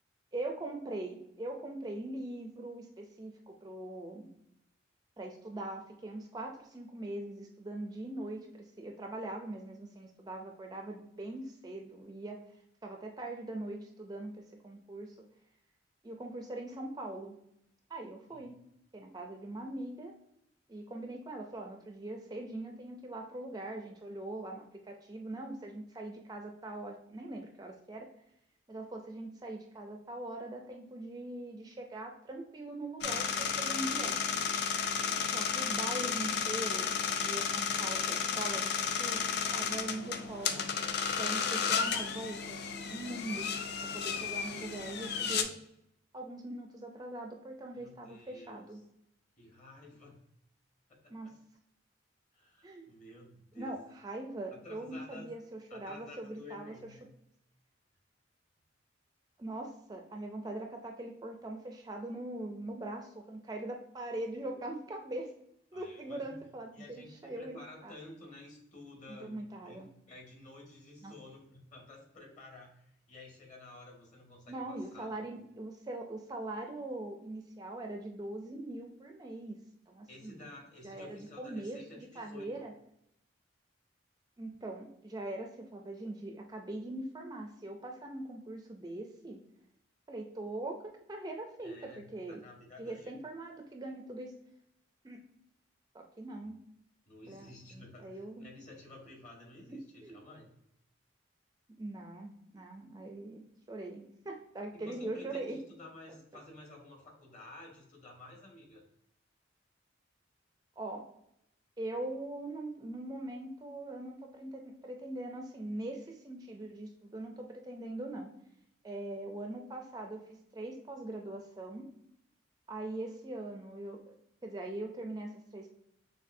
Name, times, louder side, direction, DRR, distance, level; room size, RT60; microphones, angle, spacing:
voice 1, 0.3-4.3 5.2-12.4 12.8-15.3 16.0-17.3 17.9-18.6 18.9-20.1 20.7-28.1 28.7-34.2 35.2-40.7 41.2-42.6 42.9-43.5 43.9-45.5 46.1-48.8 51.1-51.3 52.6-52.9 53.6-56.8 59.4-65.3 65.7-67.9 69.1-69.9 71.0-71.1 74.5-79.6 79.9-80.5 80.8-82.7 84.4-89.4 90.1-92.4 92.8-94.3 95.0-95.2 95.9-96.6 97.3-98.4 99.7-100.2 101.8-105.6 110.8-111.0 111.8-118.3 118.8-121.8 122.7-124.1 124.4-125.7, right 2 dB, 20° right, 3 dB, 0.4 m, -42 dB
sound 1, 33.0-45.4, left 6 dB, 55° left, 0.5 m, -33 dB
voice 2, 47.7-48.6 49.4-50.2 50.9-51.3 52.3-53.7 54.5-55.3 55.7-57.0 65.7-66.4 66.7-69.4 69.6-75.1 80.1-81.8 82.1-82.5 91.6-93.2 96.4-96.5 97.0-100.4 104.7-108.8, left 2 dB, 40° left, -1 dB, 1.4 m, -52 dB
6.6 x 2.6 x 2.6 m, 0.77 s
head